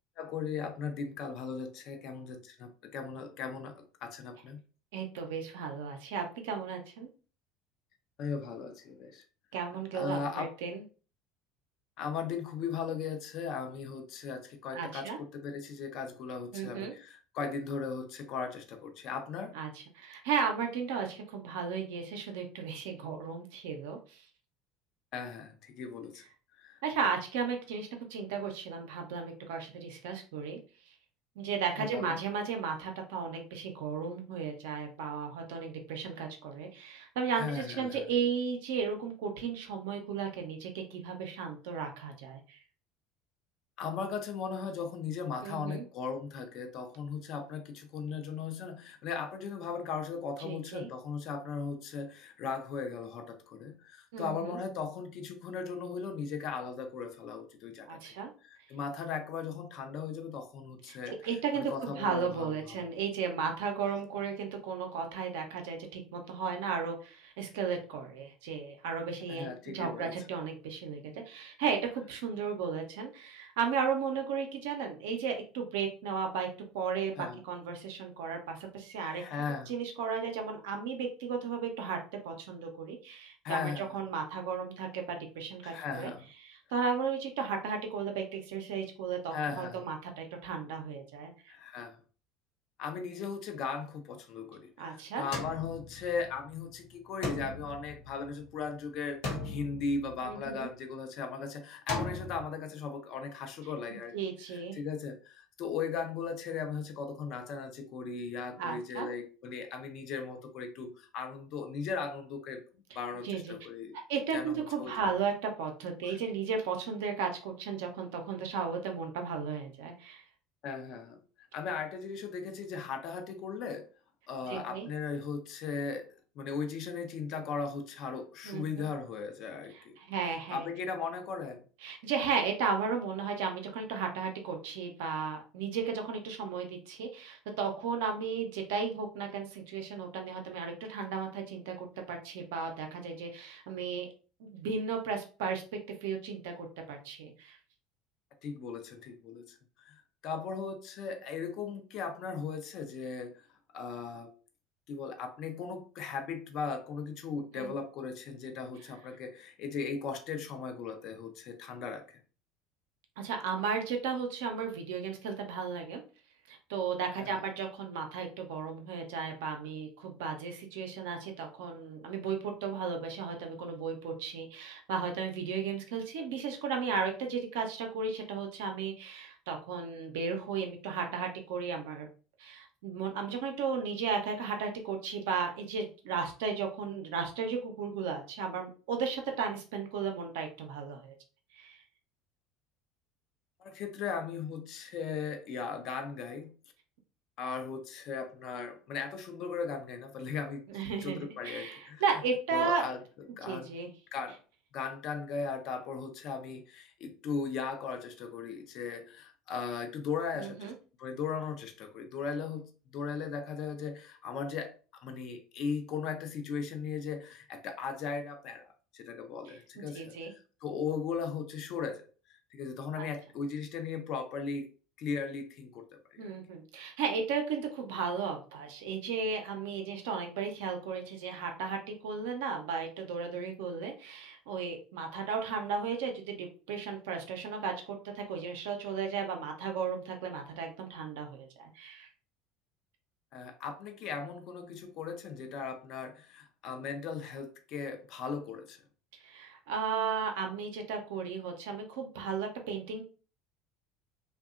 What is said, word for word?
আশা করি আপনার দিনকাল ভালো যাচ্ছে। কেমন যাচ্ছেন আপ কেমন আ কেমন আ আছেন আপনি? এই তো বেশ ভালো আছি। আপনি কেমন আছেন? আমিও ভালো আছি বেশ। কেমন আ গেল আপনার আপ দিন? আমার দিন খুবই ভালো গিয়েছে। আমি হচ্ছে আজকে কয়েকটা কাজ আচ্ছা। করতে পেরেছি যে কাজগুলা হচ্ছে হুম, আমি হুম। কয়েকদিন ধরে হচ্ছে করার চেষ্টা করছি। আপনার? আচ্ছা। হ্যাঁ, আমার দিনটাও আজকে খুব ভালোই গিয়েছে। শুধু একটু বেশি গরম ছিল। হ্যাঁ, হ্যাঁ, ঠিকই বলেছেন। আচ্ছা, আজকে আমি একটা জিনিসটা খুব চিন্তা করছিলাম। ভাবলাম একটু কারো সাথে ডিসকাস করি। যে দেখা হ্যাঁ, যায় বলেন। মাঝে, মাঝে মাথা-টাথা অনেক বেশি গরম হয়ে যায় বা হয়তো অনেক ডিপ্রেশন কাজ করে। তো আমি জানতে হ্যাঁ, হ্যাঁ, চাচ্ছিলাম যে হ্যাঁ। এই যে এরকম কঠিন সময়গুলাকে নিজেকে কিভাবে শান্ত রাখা যায়? আমার কাছে মনে হয় যখন নিজের মাথা হুম, হুম। অনেক গরম থাকে, তখন হচ্ছে আপনার কিছুক্ষণের জন্য হচ্ছে না মানে আপনি যদি ভাবেন কারো সাথে কথা জি, জি। বলছেন, তখন হচ্ছে আপনার হচ্ছে রাগ হয়ে গেল হঠাৎ করে। তো হুম, আমার হুম। মনে হয় তখন কিছুক্ষণের জন্য হইলেও নিজেকে আলাদা করে ফেলা উচিত ওই জায়গা আচ্ছা। থেকে। মাথাটা একেবারে যখন ঠান্ডা হয়ে যাবে তখন হচ্ছে জি, এটা মানে কিন্তু কথা খুব বলা ভালো ভালো বলেছেন। হবে। এই যে মাথা গরম করে কিন্তু কোনো কথাই দেখা যায় যে ঠিকমতো হয় না। আরো escalate করে। যে আরো বেশি হ্যাঁ, ঠিকই ঝগড়াঝাটি বলেছেন। অনেক বেশি লেগে যায়। হ্যাঁ, এটা খুব সুন্দর বলেছেন। আমি আরো মনে করি কি জানেন? এই যে একটু ব্রেক নেওয়া বা একটু পরে হ্যাঁ, বাকি কনভারসেশন করার পাশাপাশি আরেকটা হ্যাঁ, জিনিস করা যায় যেমন আমি ব্যক্তিগতভাবে একটু হাঁটতে পছন্দ করি। যে হ্যাঁ, আমার হ্যাঁ, যখন মাথা গরম থাকে বা ডিপ্রেশন কাজ হ্যাঁ, করে হ্যাঁ, তখন আমার মনে হয় যে একটু হাঁটাহাঁটি করলে বা একটু এক্সারসাইজ করলে তখন হ্যাঁ, হ্যাঁ, হয়তো মাথাটা একটু ঠান্ডা হয়ে যায়। হ্যাঁ। আমি নিজে হচ্ছে গান খুব পছন্দ করি। আচ্ছা। তো আমার হচ্ছে আমি হচ্ছে কি করি যে আমি অনেক ভালো কিছু পুরান যুগের হিন্দি বা হুম, বাংলা হুম। গান যেগুলো হচ্ছে আমার কাছে এখন এসে তো আমাদের কাছে সব অনেক হাস্যকর লাগে জি, আরকি। জি। ঠিক আছে? তো ওই গানগুলা ছেড়ে আমি হচ্ছে কতক্ষণ নাচানাচি করি, ইয়া করি যে আচ্ছা। লাইক মানে আমি নিজের মতো করে একটু আনন্দ নিজের আনন্দকে বাড়ানোর জি, জি। চেষ্টা করি। আ এটা যেন কিন্তু হচ্ছে খুব ওই যে ভালো একটা পদ্ধতি। এই যে নিজের পছন্দের কাজ করছেন যখন তখন তো স্বভাবতই মনটা ভালো হয়ে যায়। হ্যাঁ, হ্যাঁ, হ্যাঁ। আমি আরেকটা জিনিসও দেখেছি যে হাঁটাহাঁটি করলে আ জি, জি। আপনার হচ্ছে মানে ওই জিনিসটা নিয়ে চিন্তা করা হচ্ছে আরো হুম, হুম। সুবিধার হয়ে যায় আরকি। হ্যাঁ, হ্যাঁ। আপনি কি এটা মনে করেন? যে হ্যাঁ, এটা আমারও মনে হয় যে আমি যখন একটু হাঁটাহাঁটি করছি বা নিজেকে যখন একটু সময় দিচ্ছি, তো তখন আমি যেটাই হোক না কেন সিচুয়েশন ওটা নিয়ে হয়তো আমি আরেকটু ঠান্ডা মাথায় চিন্তা করতে পারছি বা দেখা যায় যে আমি ভিন্ন প্রাস পার্সপেক্টিভ এও চিন্তা করতে পারছি। ঠিক বলেছেন, ঠিক বলেছেন। তারপর হচ্ছে এরকম কি আপনার হয়েছে যে আ কি বলে? আপনি কোন হ্যাবিট বা কোন কিছু হুম। ডেভেলপ করেছেন যেটা হচ্ছে আপনাকে এই যে এই কষ্টের সময়গুলোতে হচ্ছে ঠান্ডা রাখে? আচ্ছা আমার যেটা হচ্ছে আমার ভিডিও গেমস খেলতে ভাল লাগে। তো দেখা হ্যাঁ, যায় হ্যাঁ। আমার যখন মাথা একটু গরম হয়ে যায় বা আমি খুব বাজে সিচুয়েশন আছি তখন আমি বই পড়তেও ভালোবাসি। হয়তো আমি কোনো বই পড়ছি বা হয়তো আমি ভিডিও গেমস খেলছি। বিশেষ করে আমি আরেকটা যে কাজটা করি সেটা হচ্ছে আমি তখন বের হই, আমি একটু হাঁটাহাঁটি করি। আমার মন আমি যখন একটু নিজে একা, একা হাঁটাহাঁটি করছি বা এই যে রাস্তায় যখন রাস্তায় যে কুকুরগুলো আছে আমার ওদের সাথে টাইম স্পেন্ড করলে মনটা একটু ভালো হয়ে যায়। আমার ক্ষেত্রে আমি হচ্ছে ইয়া গান গাই। আর হচ্ছে আপনার মানে এত সুন্দর করে গান গাই না। পারলে আমি যতটুকু পারি আরকি। না তো এটা আর জি, গান জি। গান গান-টান গাই আর তারপর হচ্ছে আমি একটু ইয়া করার চেষ্টা করি যে আ একটু দৌড়ায় হুম, আসার হুম। চেষ্টা মানে দৌড়ানোর চেষ্টা করি। দৌড়াইলে হচ দৌড়াইলে দেখা যায় যে আমার যে মানে এই কোন একটা সিচুয়েশন নিয়ে যে একটা আজাইরা প্যারা যেটাকে বলে, ঠিক জি, আছে? জি। তো ওগুলা হচ্ছে সরে যায়। ঠিক আছে? তখন আমি এক আচ্ছা। ওই জিনিসটা নিয়ে প্রপারলি ক্লিয়ারলি থিংক করতে পারি হুম, আরকি। হুম। হ্যাঁ, এটাও কিন্তু খুব ভালো অভ্যাস। এই যে আমি এই জিনিসটা অনেকবারই খেয়াল করেছি যে হাঁটাহাঁটি করলে না বা একটু দৌড়াদৌড়ি করলে ওই মাথাটাও ঠান্ডা হয়ে যায়। যদি ডিপ্রেশন, ফ্রাস্ট্রেশন ও কাজ করতে থাকে ওই জিনিসটাও চলে যায় বা মাথা গরম থাকলে মাথাটা একদম ঠান্ডা হয়ে যায়। আ আপনি কি এমন কোন কিছু করেছেন যেটা আপনার আ মেন্টাল হেলথ কে ভালো করেছে? আ আমি যেটা করি হচ্ছে আমি খুব ভালো একটা পেইন্টিং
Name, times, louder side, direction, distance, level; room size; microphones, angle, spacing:
voice 1, 0.2-4.6 8.2-9.2 9.9-10.5 12.0-19.6 25.1-26.2 26.6-26.8 31.8-32.2 37.4-38.0 43.8-58.1 58.4-61.3 61.5-62.8 69.3-70.1 77.2-77.4 79.1-79.7 83.4-84.0 85.6-86.3 89.3-89.9 91.5-92.0 92.8-104.2 104.5-113.9 114.3-115.0 116.1-116.2 120.6-123.9 124.3-130.0 130.5-131.6 148.4-153.5 153.7-154.3 154.9-162.2 167.2-167.4 193.6-196.5 197.4-200.6 201.0-202.0 202.5-203.0 203.4-203.8 204.1-204.4 204.7-210.7 211.0-218.7 218.9-222.1 222.5-224.7 225.0-226.3 243.3-248.8, left 5 dB, 60° left, 0.5 m, -38 dB
voice 2, 4.9-7.1 9.5-10.8 14.7-15.2 16.5-16.9 19.5-19.7 20.0-24.2 26.8-30.6 31.4-42.6 45.4-45.8 50.4-50.9 54.1-54.6 57.9-58.3 60.9-71.0 71.3-76.5 76.7-79.2 79.7-86.1 86.4-91.5 94.8-95.3 100.2-100.7 104.1-104.8 108.5-109.1 113.2-113.5 113.9-120.2 124.5-124.9 128.4-128.9 129.7-130.7 131.8-144.1 144.4-145.6 146.0-147.6 157.5-157.7 163.2-166.0 166.5-182.1 182.4-191.1 191.5-191.8 200.7-202.9 203.4-203.9 210.3-210.7 219.8-220.3 223.0-223.1 226.2-242.1 249.2-253.0, right 6 dB, 80° right, 0.5 m, -35 dB
sound 1, 95.3-96.5 97.2-98.6 99.2-100.6 101.9-102.4, left 3 dB, 85° left, 0.9 m, -38 dB
2.7 x 2.2 x 2.4 m
hypercardioid pair, 85°, 0 cm